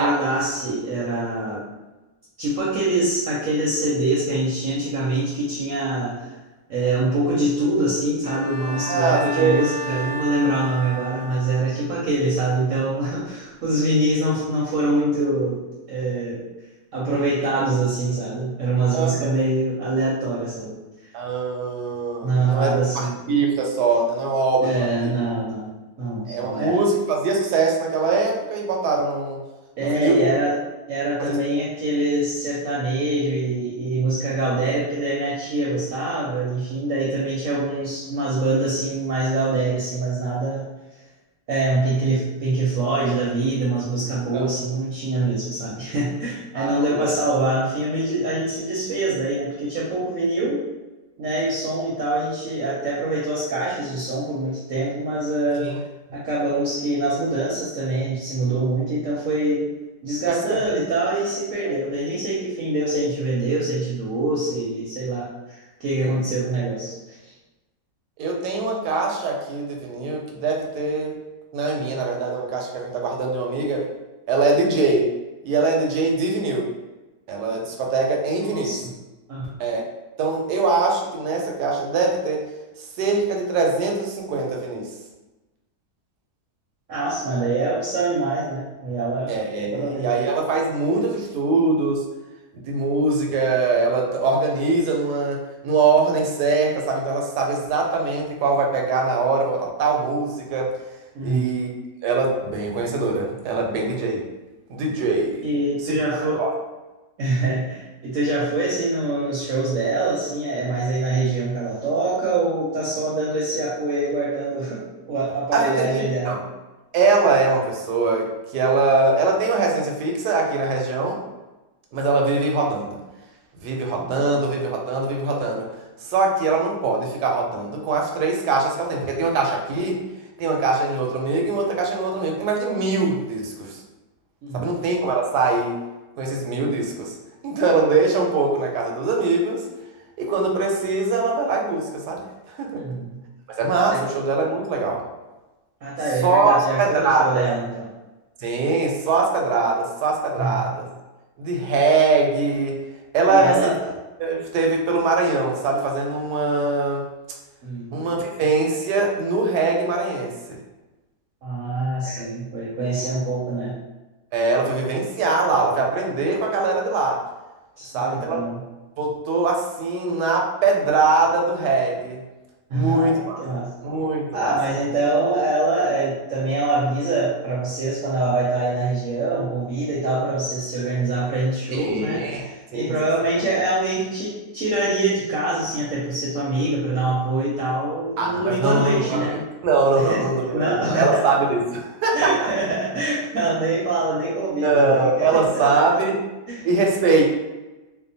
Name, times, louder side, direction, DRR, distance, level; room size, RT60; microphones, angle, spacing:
voice 1, 0.0-1.6 2.4-6.3 6.7-15.6 15.9-16.4 16.9-20.7 22.2-23.2 24.6-25.7 26.0-26.8 29.8-30.6 30.9-40.7 41.5-50.6 51.2-55.7 56.1-59.6 60.0-67.2 78.4-78.9 79.3-79.5 86.9-89.3 89.7-90.1 101.1-101.5 105.4-106.4 107.2-116.4 134.4-134.7 142.7-143.2 143.9-144.0 145.8-147.8 150.4-150.7 153.3-153.8 157.6-158.0 161.4-163.8 167.8-168.6 172.7-173.7 174.3-189.4 190.0-190.3 190.5-191.3 192.1-195.7 196.5-196.7, right 2 dB, 65° right, -6 dB, 0.9 m, -24 dB
Bowed string instrument, 8.2-11.9, right 2 dB, 45° left, 0.5 m, -32 dB
voice 2, 8.8-9.6 9.9-10.1 18.9-19.3 21.1-25.1 26.3-29.4 29.8-30.2 31.2-31.4 44.3-44.5 46.5-47.1 55.6-55.8 60.3-60.6 61.6-61.8 66.0-66.1 68.2-71.2 71.5-73.9 74.3-75.1 75.4-76.7 77.3-78.8 79.6-79.8 80.2-82.4 83.0-84.9 89.3-92.0 92.5-100.7 101.2-101.7 102.0-104.2 104.7-105.5 106.1-106.5 115.5-115.9 116.3-116.4 116.9-121.2 121.9-123.0 123.6-125.7 126.0-130.0 130.4-133.8 134.5-135.8 136.2-137.1 137.4-139.6 140.2-142.8 143.6-145.0 146.2-147.5 148.4-150.9 151.4-152.8 153.1-153.7 154.2-157.1 157.9-160.6 162.1-162.3 163.0-163.1 164.3-167.2 167.9-168.4 169.0-172.2 172.7-173.4 173.8-174.8 181.7-182.9 188.2-192.3 194.6-196.2 196.6-197.2, right 3 dB, 85° right, 1 dB, 1.1 m, -22 dB
2.7 x 2.1 x 2.6 m, 1.1 s
omnidirectional pair, 1.7 m